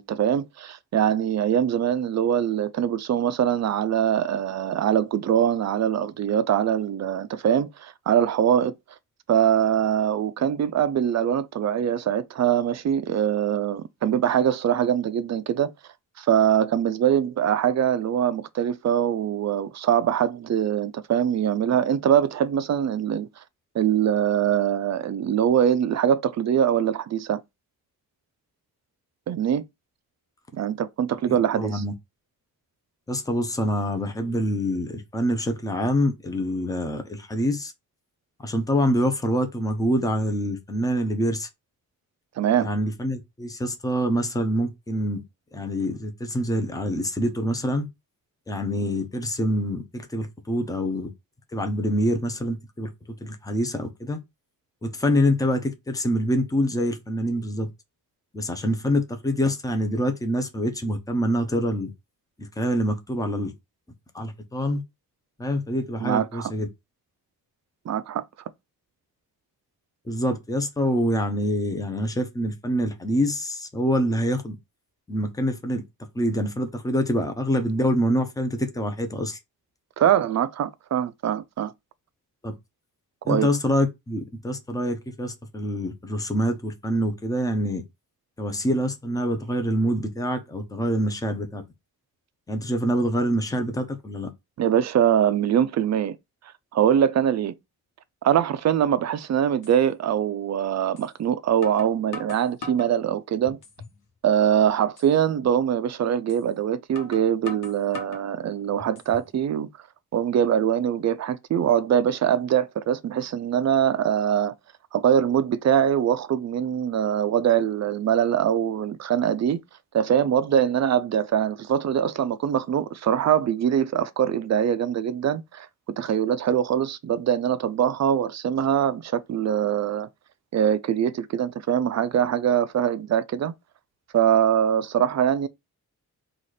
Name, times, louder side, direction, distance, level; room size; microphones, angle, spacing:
voice 1, 0.0-8.7 9.3-15.7 16.2-23.3 23.7-27.4 29.3-29.6 30.5-31.8 42.4-42.7 66.0-66.5 67.9-68.2 80.0-81.7 83.3-83.5 94.6-96.2 96.7-97.5 98.2-103.6 104.2-109.7 110.1-114.5 114.9-119.6 119.9-125.7 126.0-130.1 130.5-133.5 134.1-135.5, right 9 dB, 50° right, 0.5 m, -23 dB
voice 2, 31.3-31.9 33.1-37.7 38.4-41.5 42.6-45.2 45.5-47.9 48.5-51.1 51.5-54.2 54.8-57.7 58.3-61.9 62.4-63.5 64.1-64.8 65.4-66.7 70.1-74.6 75.1-75.8 76.1-79.4 82.4-82.6 83.2-87.8 88.4-91.6 92.5-94.3, equal, 10° left, 0.7 m, -25 dB
sound 1, 99.6-99.8 101.0-101.1 101.6-102.9 103.4-104.0 104.4-104.5 105.0-105.1 106.3-106.4 106.9-108.3 108.8-109.3, left 3 dB, 60° left, 1.3 m, -40 dB
4.1 x 2.5 x 4.8 m
wide cardioid pair, 160°, 36 cm